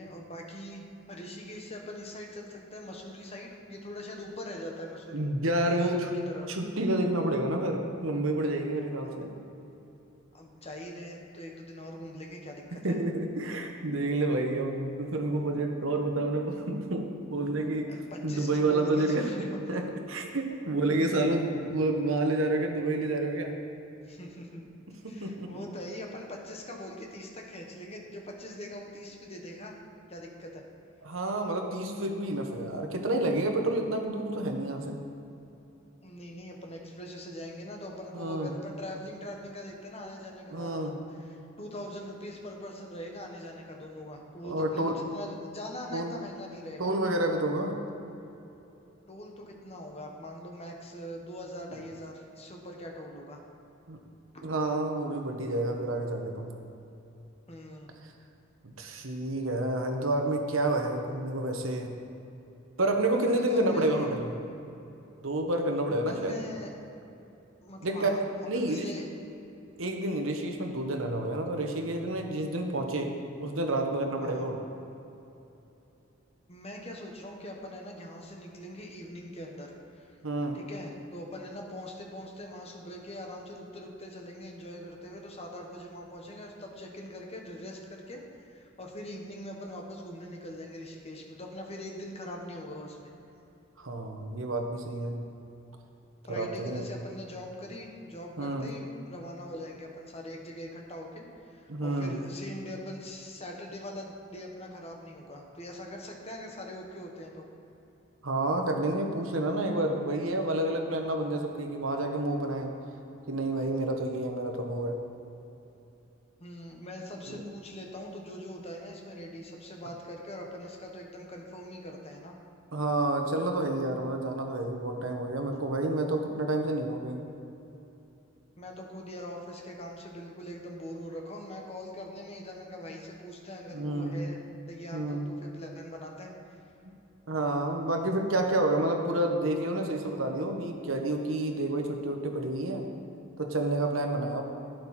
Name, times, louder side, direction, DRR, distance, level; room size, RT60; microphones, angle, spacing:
voice 1, 0.0-5.3 5.6-6.5 10.3-13.0 17.9-19.8 24.0-24.6 25.1-29.7 30.1-30.6 36.0-46.9 49.1-53.4 54.3-54.4 57.5-57.9 63.3-64.2 65.7-65.8 66.1-66.8 67.6-68.2 68.5-69.0 74.2-74.5 76.5-80.2 80.5-93.1 96.2-107.5 116.4-122.3 128.6-134.4 134.7-136.3, left 1 dB, 30° left, 1 dB, 1.3 m, -42 dB
voice 2, 5.1-6.1 6.5-9.3 12.7-18.0 18.2-19.3 19.7-23.5 24.9-25.6 31.0-35.0 38.1-38.5 40.5-40.9 44.4-45.0 45.9-46.1 46.8-47.8 53.9-54.0 54.4-56.5 58.6-62.0 62.8-64.3 65.2-66.3 67.8-68.1 68.4-68.9 69.8-73.1 73.4-74.6 80.2-80.6 93.8-95.2 96.4-96.9 98.4-98.7 101.7-102.2 108.2-112.7 113.3-115.0 117.3-117.4 122.7-127.2 133.7-134.2 134.9-135.3 137.3-142.8 143.4-144.4, right 2 dB, 85° right, 4 dB, 1.2 m, -29 dB
11.5 x 9.3 x 4.3 m, 2.9 s
head